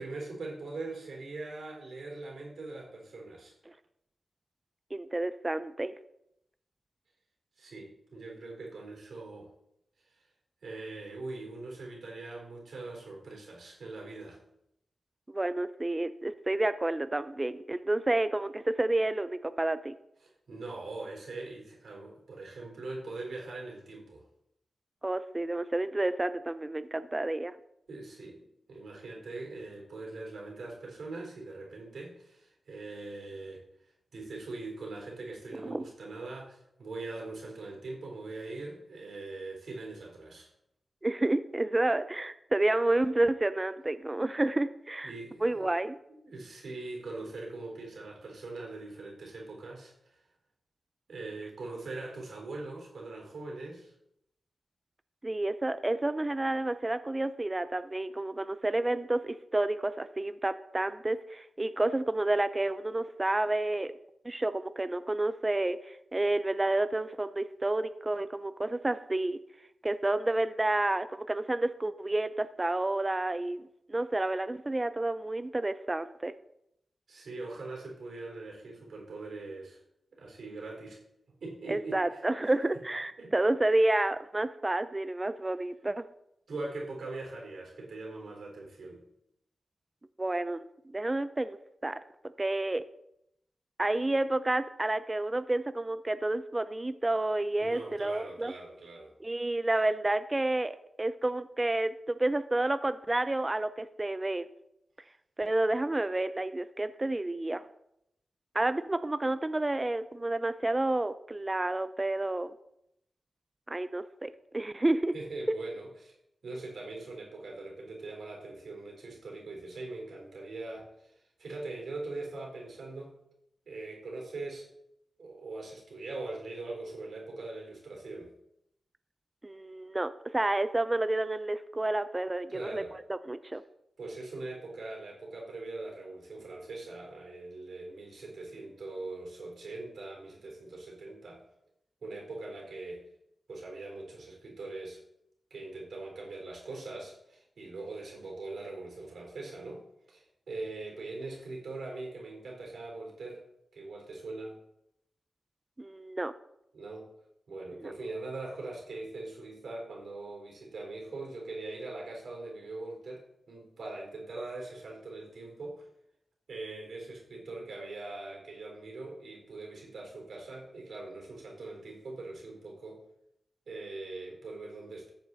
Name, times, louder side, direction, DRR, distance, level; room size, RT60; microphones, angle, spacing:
voice 1, 0.0-3.5 7.6-9.5 10.6-14.4 20.5-24.2 27.9-28.4 28.7-33.6 34.1-40.5 45.0-45.7 46.1-49.9 51.1-53.9 77.1-79.8 80.1-81.0 81.4-82.5 83.2-83.3 86.5-89.0 97.6-99.1 115.1-116.1 116.4-121.1 121.4-123.1 123.7-124.7 125.2-128.3 132.5-132.9 134.0-141.4 142.0-143.0 143.5-145.0 145.5-149.8 150.1-153.4 153.7-154.6 156.7-157.1 157.5-165.8 166.5-173.0 173.7-175.1, right 2 dB, 80° right, 0 dB, 4.0 m, -42 dB
voice 2, 4.9-5.9 15.3-19.9 25.0-27.5 35.6-35.9 41.0-45.1 45.4-46.0 55.2-63.9 64.2-69.4 69.8-76.3 81.7-86.0 90.2-91.6 91.8-92.0 92.4-92.8 93.8-98.5 99.2-104.5 105.4-107.6 108.5-112.5 113.7-115.1 129.4-132.8 133.3-133.6 155.8-156.3 157.7-157.9, right 2 dB, 30° right, 12 dB, 0.7 m, -30 dB
14.0 x 7.3 x 4.1 m, 0.79 s
cardioid pair, 40°, 0 cm